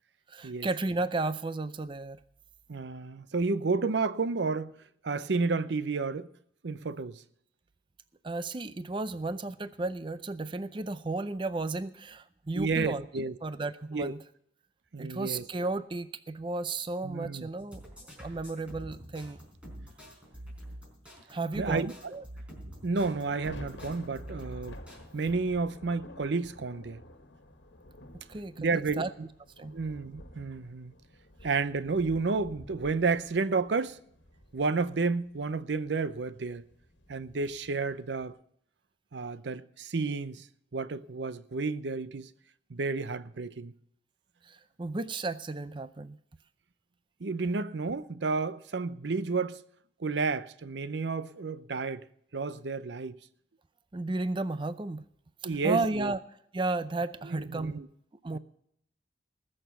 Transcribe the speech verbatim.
Yes. Katrina Kaif was also there. Uh, so you go to Mahakumbh or uh, seen it on T V or in photos? Uh, see, it was once after twelve years, so definitely the whole India was in U P Yes, only yes, for that yes, month. It was yes. chaotic. It was so much, you Mm. know, a memorable thing. Have you I gone? no, no, I have not gone, but uh, many of my colleagues gone there. Okay, They are colleagues, very. that's interesting. Mm, mm, mm. And no, you know, the- when the accident occurs, one of them, one of them there were there, and they shared the uh, the scenes, what was going there. It is very heartbreaking. Which accident happened? You did not know the some bleach was collapsed. Many of uh, died, lost their lives. During the Mahakumbh? Oh, Yes, yes. yeah, yeah, that Hadkam. Mhm.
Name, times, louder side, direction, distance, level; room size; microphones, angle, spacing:
voice 1, 0.3-2.2 8.2-13.1 13.4-14.2 15.0-17.8 18.2-19.4 21.3-22.2 28.3-29.1 29.6-29.8 44.4-46.2 53.9-55.0 55.6-56.2 56.5-57.8 58.2-58.4, right 2 dB, 25° right, 0.5 m, -33 dB
voice 2, 2.7-4.8 5.0-6.3 6.6-7.2 12.5-13.3 13.9-14.1 14.9-15.5 17.0-17.5 21.5-21.9 22.8-24.8 25.1-27.0 28.6-29.1 29.7-30.9 31.4-34.0 34.5-36.6 37.1-38.4 39.1-40.5 40.7-42.3 42.7-43.7 47.2-49.6 50.0-52.1 52.3-53.2 55.4-56.1 57.3-57.9 58.3-58.4, right 4 dB, 75° right, 0.6 m, -31 dB
sound 1, 17.6-25.0, equal, 5° right, 4.4 m, -46 dB
sound 2, 23.0-38.3, left 1 dB, 85° left, 1.6 m, -51 dB
20.0 x 6.7 x 6.8 m
head